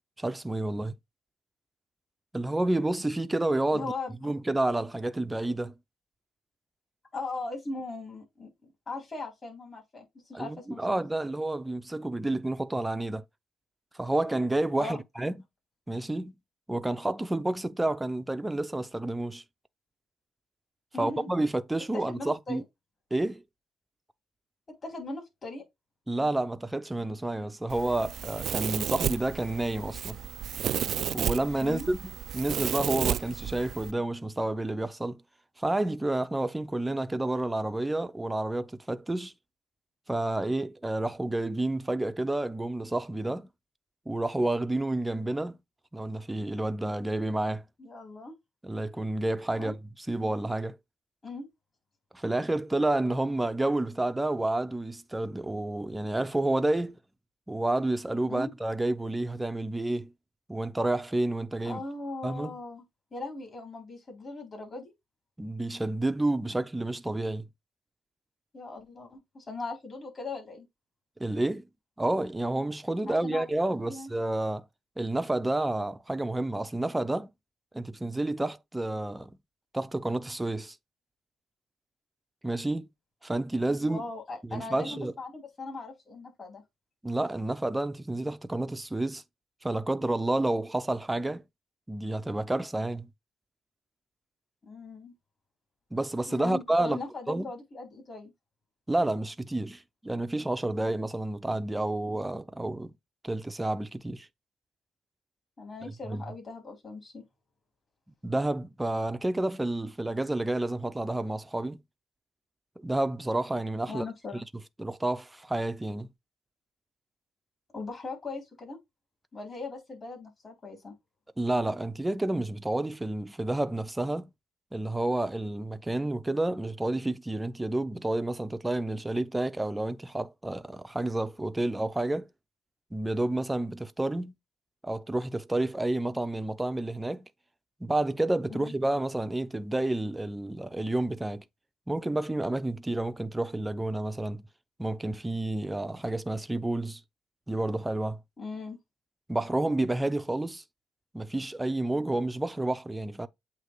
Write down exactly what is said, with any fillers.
مش عارف اسمه ايه والله. اللي هو بيبص فيه كده اللي ويقعد هو يزوم كده على الحاجات البعيدة. اه اه اسمه، عارفاه عارفاه المهم عارفاه بس مش عارفه اسمه المهم اه، ده بالظبط. اللي هو بيمسكه بايديه الاتنين يحطه على عينيه ده. فهو كان جايب واحد اه معاه. ماشي. وكان حاطه في البوكس بتاعه، كان تقريبا لسه ما استخدموش. فهم امم بيفتشوا اتاخد انا منه في صاحبي. الطريق، ايه؟ اتاخد منه في الطريق. لا لا، ما تاخدش منه، اسمعي بس. هو آه، كان صاحبي ده كان نايم اصلا. ولما امم نزل نزل بقى، هو ما كانش شايف قدامه، مش مستوعب ايه اللي بيحصل. فعادي كده، احنا واقفين كلنا كده بره العربية والعربية بتتفتش. فايه آه، راحوا جايبين فجأة كده جم لصاحبي ده، وراحوا واخدينه من جنبنا. احنا قلنا في إيه؟ الواد ده جايب ايه معاه؟ يا الله. اللي يكون جايب حاجة اه مصيبة ولا حاجة. امم في الآخر طلع إن هم جابوا البتاع ده وقعدوا يستخدموا، يعني عرفوا هو ده إيه. وقعدوا يسألوه بقى، امم أنت جايبه ليه؟ هتعمل بيه إيه؟ وأنت رايح فين وأنت جاي؟ فاهمة؟ اه يا لهوي، إيه هما بيسددوا للدرجه دي؟ بيشددوا بشكل مش طبيعي. يا الله، عشان على الحدود وكده ولا ايه؟ الإيه؟ اه، يعني هو مش حدود قوي عشان على يعني، اه الحدود بس يعني. آه النفق ده حاجة مهمة. أصل النفق ده أنت بتنزلي تحت آه تحت قناة السويس. ماشي. فأنت لازم، واو، أ- ما انا ينفعش. دايما بسمع عنه بس انا ما اعرفش ايه النفق ده. لا، النفق ده انت بتنزلي تحت قناة السويس، فلا قدر الله لو حصل حاجة، دي هتبقى كارثة يعني. امم بس بس دهب بقى هو لما النفق ده رحتها. بتقعدوا فيه قد ايه طيب؟ لا لا، مش كتير يعني، مفيش عشر دقايق مثلا وتعدي، أو أو تلت ساعة بالكتير. انا نفسي اروح قوي دهب او شرم الشيخ. دهب آه، أنا كده كده في ال... في الأجازة اللي جاية لازم هطلع دهب مع صحابي. دهب بصراحة يعني من أحلى وانا الأماكن اللي بصراحه، شفت رحتها في حياتي يعني. وبحرها كويس وكده، ولا هي بس البلد نفسها كويسه؟ لا لا، انت كده كده مش بتقعدي في ال... في دهب نفسها. اللي هو المكان وكده مش بتقعدي فيه كتير، انت يا دوب بتقعدي مثلا تطلعي من الشاليه بتاعك، او لو انت حاط حاجزه في اوتيل او حاجه. يا دوب مثلا بتفطري، او تروحي تفطري في اي مطعم من المطاعم اللي هناك. بعد كده بتروحي امم بقى مثلا ايه، تبداي ال... ال... اليوم بتاعك. ممكن بقى في اماكن كتيره، ممكن تروحي اللاجونة مثلا. ممكن في آه، حاجه اسمها ثري بولز. دي برضو حلوه. امم بحرهم بيبقى هادي خالص. مفيش اي موج، هو مش بحر بحر يعني، فاهم؟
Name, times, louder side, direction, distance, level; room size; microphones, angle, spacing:
voice 1, 0.2-1.0 2.3-3.9 4.2-5.7 10.3-13.2 14.0-15.3 15.9-16.3 16.7-19.4 21.0-22.6 23.1-23.4 26.1-30.2 31.1-32.0 32.3-35.2 35.6-39.3 40.1-43.5 44.1-45.6 45.9-47.6 48.6-49.8 50.1-50.8 52.1-57.0 57.5-60.1 60.5-61.8 62.2-62.5 65.4-67.5 71.2-71.7 72.0-74.6 75.0-77.3 77.7-79.3 79.7-80.8 82.4-82.9 83.2-84.0 84.4-85.1 87.0-89.2 89.6-91.4 91.9-93.1 95.9-97.0 97.3-97.5 98.9-102.9 103.2-104.3 105.8-106.2 108.2-111.8 112.8-114.1 114.8-116.1 121.4-124.3 124.7-132.3 132.9-134.3 134.8-137.3 137.8-141.4 141.9-144.4 144.8-147.0 147.5-148.2 149.3-150.6 151.1-153.3, right 2 dB, 10° right, 0.6 m, -30 dB
voice 2, 3.7-4.3 7.1-10.8 14.8-15.0 20.9-21.3 21.9-22.6 24.7-25.6 31.6-31.9 47.8-48.3 49.5-49.7 51.2-51.5 58.3-58.5 61.6-62.8 63.1-64.9 68.5-70.7 73.0-73.5 73.8-74.1 83.8-86.6 94.6-95.1 96.3-98.3 105.6-107.2 113.9-114.4 117.7-118.8 119.3-120.9 138.5-138.7 148.4-148.8, left 3 dB, 35° left, 3.9 m, -39 dB
Domestic sounds home sounds, 27.7-33.9, right 10 dB, 70° right, 0.4 m, -32 dB
8.1 x 2.9 x 4.7 m
cardioid pair, 90°, 0 cm